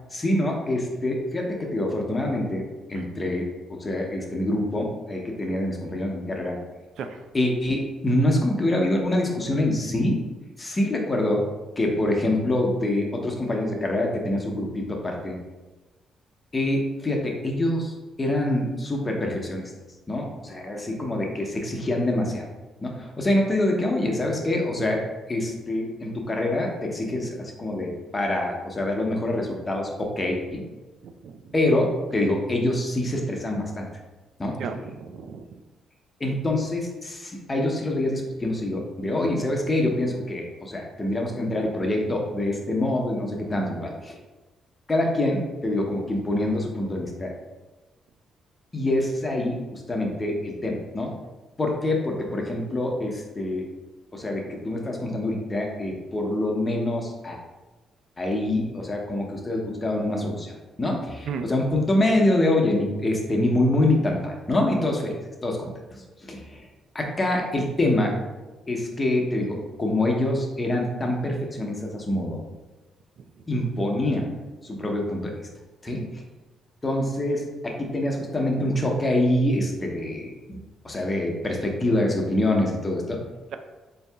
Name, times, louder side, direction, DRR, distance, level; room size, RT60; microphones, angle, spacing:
voice 1, 0.1-3.4 3.8-6.6 7.3-10.2 10.6-11.5 11.8-15.4 16.5-17.9 18.2-19.6 20.1-22.4 22.8-25.0 25.3-30.6 31.5-33.9 34.4-34.6 36.2-44.1 44.9-47.3 48.7-51.1 51.6-53.7 54.1-57.4 58.2-65.1 65.4-65.7 66.0-66.7 66.9-68.1 68.7-72.4 73.5-74.3 74.6-75.3 75.8-76.0 76.8-83.2, left 1 dB, 25° left, 1 dB, 0.8 m, -25 dB
voice 2, 31.0-31.4 34.5-35.5 61.3-61.5, right 6 dB, 75° right, 7 dB, 0.3 m, -34 dB
3.9 x 2.8 x 3.4 m, 1.2 s
cardioid pair, 90°, 0 cm